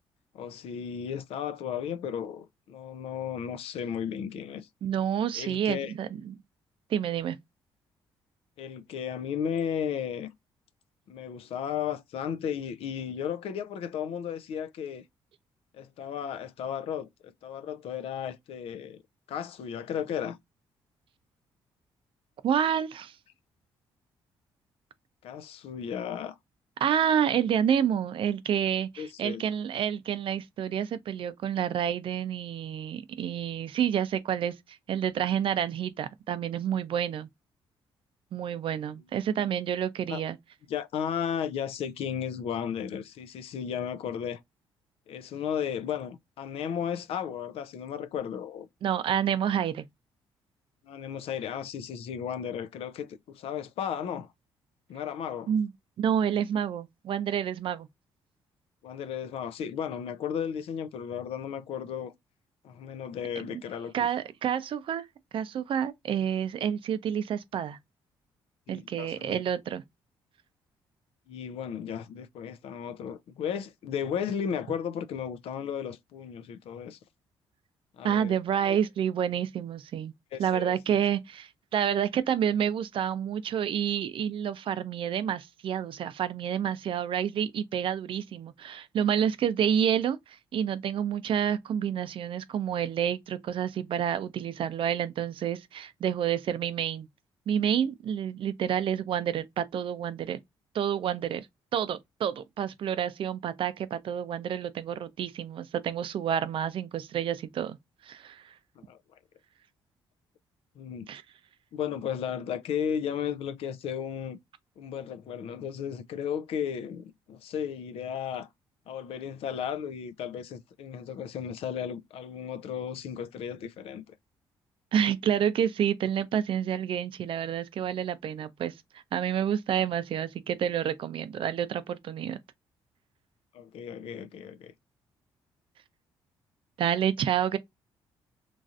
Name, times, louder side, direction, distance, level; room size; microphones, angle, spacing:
voice 1, 0.3-4.7 5.3-5.9 8.6-10.3 11.1-15.0 15.7-19.0 19.3-20.4 25.2-26.4 29.0-29.4 40.1-40.2 40.7-44.4 45.1-48.7 50.8-54.3 54.9-55.5 58.8-62.1 62.6-64.1 68.7-69.4 71.3-77.0 78.0-78.4 78.7-78.8 80.3-80.7 108.8-109.0 110.8-111.1 111.7-114.4 114.8-118.5 118.9-124.0 133.5-134.7, left 8 dB, 70° left, 0.4 m, -34 dB
voice 2, 4.8-6.3 6.9-7.4 22.4-23.1 26.8-37.3 38.3-40.4 48.8-49.8 55.5-55.7 56.0-57.9 63.5-63.6 63.9-65.1 65.3-67.8 68.7-69.8 78.0-80.1 80.4-97.1 97.5-100.4 100.7-101.5 101.7-107.8 108.0-108.5 111.1-111.2 124.9-128.7 129.1-132.4 136.8-137.6, right 9 dB, 60° right, 0.5 m, -29 dB
3.0 x 2.5 x 2.4 m
cardioid pair, 80°, 10 cm